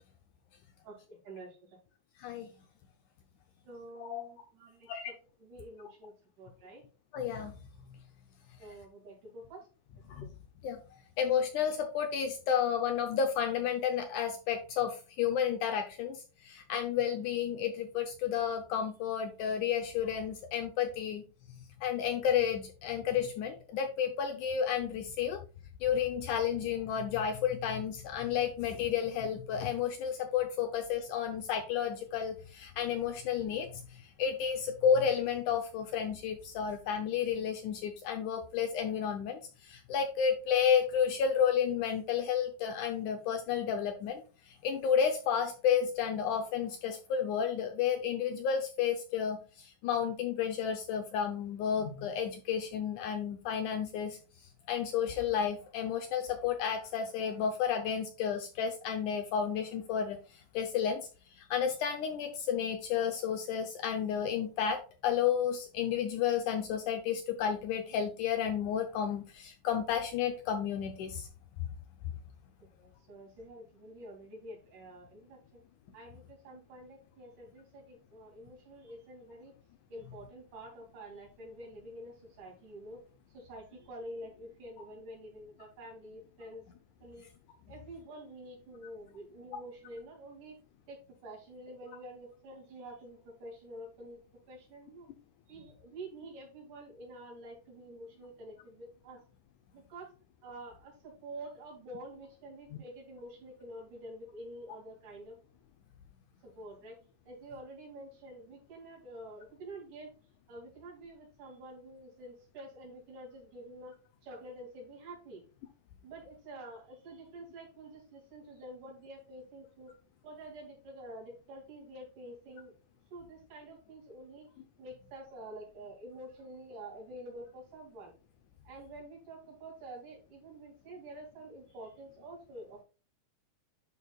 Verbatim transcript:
Okay, hello, Ishita. Hi. So, our next topic will be emotional support, right? Oh, yeah. So, would you like to go first? Yeah. Emotional support is the one of the fundamental aspects of human interactions and well-being. It refers to the comfort, uh, reassurance, empathy, and encourage encouragement that people give and receive during challenging or joyful times. Unlike material help, uh, emotional support focuses on psychological and emotional needs. It is a core element of uh, friendships or family relationships and workplace environments, like it play a crucial role in mental health and personal development. In today's fast-paced and often stressful world, where individuals face uh, mounting pressures uh, from work, uh, education, and finances, and social life, emotional support acts as a buffer against uh, stress and a foundation for resilience. Understanding its nature, sources, and uh, impact allows individuals and societies to cultivate healthier and more com- compassionate communities. Yes. So, as you have given the already the uh, introduction, I need to some point like yes, as you said, if, uh, emotional is a very important part of our life when we are living in a society. You know, society calling like if we are when we are living with our family, friends, colleagues, everyone we need to know with- emotionally, not only like professionally. When you are with friends, you have to be professional or colleagues professional. No, we we need everyone in our life to be emotionally connected with us because uh, a support, a bond which can be created emotionally cannot be done with any other kind of support, right? As you already mentioned, we cannot, uh, we cannot give, uh, we cannot be with someone who is in stress, and we cannot just give him a chocolate and say be happy. But it's a it's a difference. Like we'll just listen to them, what they are facing through, what are the different uh, difficulties they are facing. So this kind of things only makes us uh, like uh, emotionally uh, available for someone. And when we talk about uh, they even will say there are some importance also of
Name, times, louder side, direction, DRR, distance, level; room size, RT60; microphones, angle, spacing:
voice 1, 0.8-1.8 3.6-5.1 5.4-6.8 8.6-9.7 10.2-10.3 72.7-75.6 75.9-79.5 79.9-83.0 83.3-86.7 87.0-87.3 87.7-90.6 90.9-94.2 94.5-95.1 95.5-99.2 99.7-100.1 100.4-105.4 106.4-107.0 107.3-110.1 110.5-114.0 114.2-115.4 116.0-119.9 120.2-122.7 123.1-124.5 124.8-128.1 128.6-132.8, right 1 dB, 65° right, -1 dB, 3.9 m, -48 dB
voice 2, 7.1-7.6 10.1-10.3 10.6-10.8 11.2-21.2 21.8-25.4 25.8-54.2 54.7-60.2 60.5-61.1 61.5-71.3, left 8 dB, 75° left, 5 dB, 1.9 m, -31 dB
11.0 x 5.6 x 2.3 m, 0.36 s
omnidirectional pair, 4.0 m